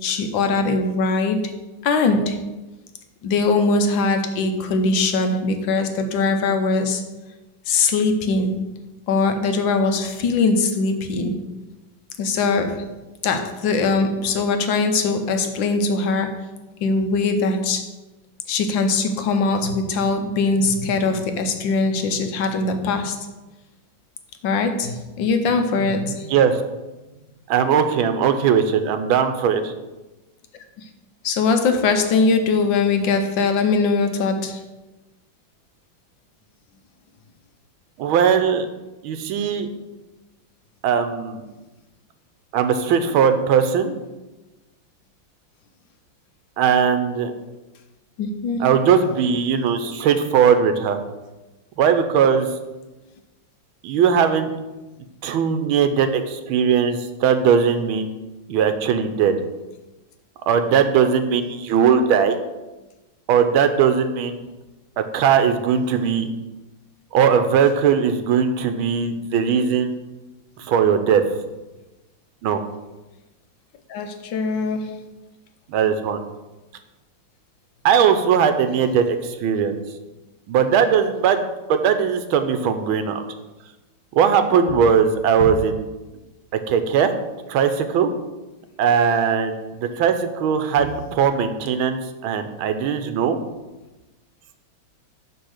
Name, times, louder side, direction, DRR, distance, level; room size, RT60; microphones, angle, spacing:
voice 1, 0.0-1.5 1.8-2.4 3.2-7.0 7.7-8.7 9.1-11.4 12.2-12.9 13.2-16.4 16.8-17.9 18.5-23.2 24.4-26.3 30.8-30.9 31.2-34.6 48.2-48.6 73.9-75.0 85.4-85.5 90.8-90.9, left 3 dB, 70° left, 6 dB, 1.5 m, -21 dB
voice 2, 26.3-26.6 27.5-29.7 38.0-38.6 39.0-39.7 40.8-41.4 42.5-43.9 46.6-47.3 48.6-51.0 51.8-52.5 53.8-54.5 55.2-58.1 58.5-59.4 60.5-62.4 63.3-64.3 65.0-66.3 67.1-69.9 70.6-71.2 72.4-72.6 75.7-76.2 77.8-79.8 80.5-81.4 81.7-83.2 84.1-85.8 86.7-87.1 87.5-88.1 88.8-93.4, right 7 dB, 85° right, 9 dB, 1.5 m, -19 dB
9.4 x 3.6 x 6.4 m, 1.1 s
omnidirectional pair, 2.2 m